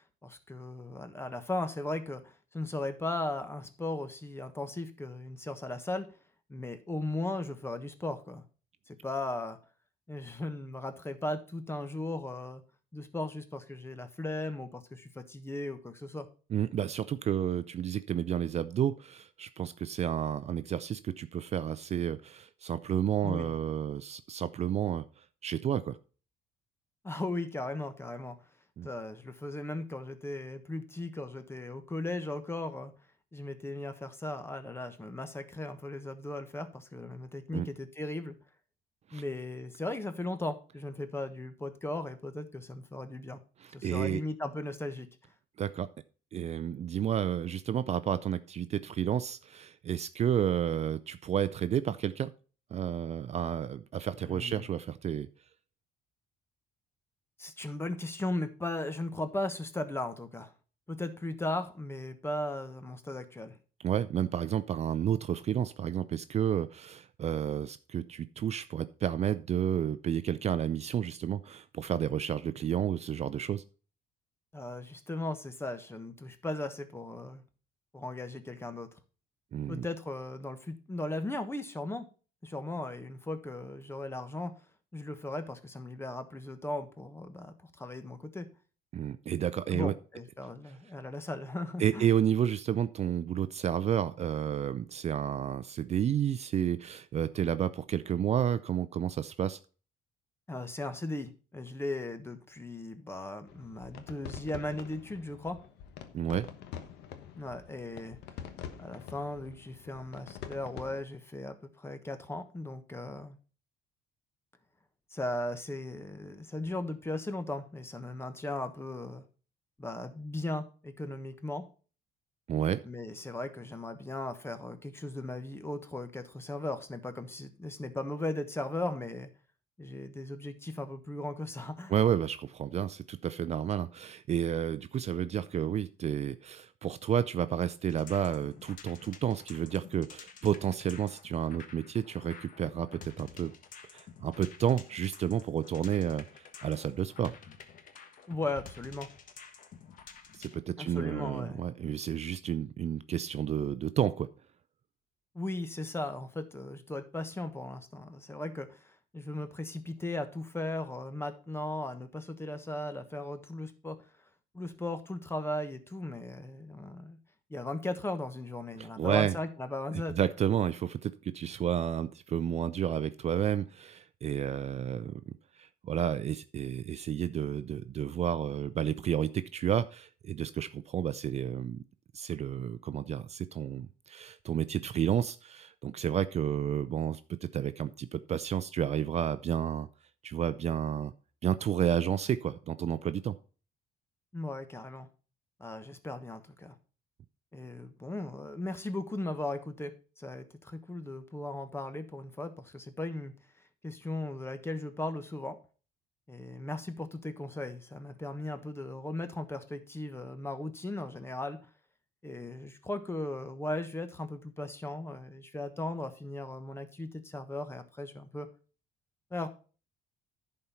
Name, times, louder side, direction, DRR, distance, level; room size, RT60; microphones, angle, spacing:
voice 1, 0.2-6.1 6.5-8.4 8.9-9.6 10.1-12.6 12.9-16.3 23.2-23.5 27.0-28.3 28.8-32.9 33.3-38.3 39.1-43.4 43.7-45.1 54.2-54.6 57.4-60.5 60.9-63.6 74.5-77.4 77.9-78.9 79.7-82.0 82.4-84.6 84.9-88.5 89.7-92.1 100.5-105.6 107.3-108.2 108.8-113.4 115.1-119.2 119.8-121.7 122.8-129.3 129.8-131.9 148.3-149.1 150.8-151.6 155.3-164.0 164.5-167.2 167.5-170.1 194.3-195.1 195.6-196.8 197.5-203.3 203.8-205.6 206.3-211.6 212.2-218.5 219.3-219.5, left 2 dB, 15° left, 10 dB, 1.2 m, -37 dB
voice 2, 16.5-26.0 28.8-28.9 37.5-37.7 39.1-39.2 43.6-44.2 45.6-45.9 46.3-52.3 52.7-55.3 63.8-73.6 79.5-79.9 88.9-89.9 91.8-99.6 106.1-106.5 122.5-122.8 131.9-143.5 143.9-147.3 150.3-154.3 168.8-169.4 169.9-181.8 182.1-189.9 190.2-191.1 191.4-193.4, right 9 dB, 40° right, 14 dB, 0.4 m, -31 dB
sound 1, 103.5-111.0, left 8 dB, 80° left, 1.2 m, -46 dB
sound 2, 137.9-150.6, left 6 dB, 50° left, 1.4 m, -51 dB
10.5 x 4.5 x 5.6 m, 0.37 s
cardioid pair, 110°, 17 cm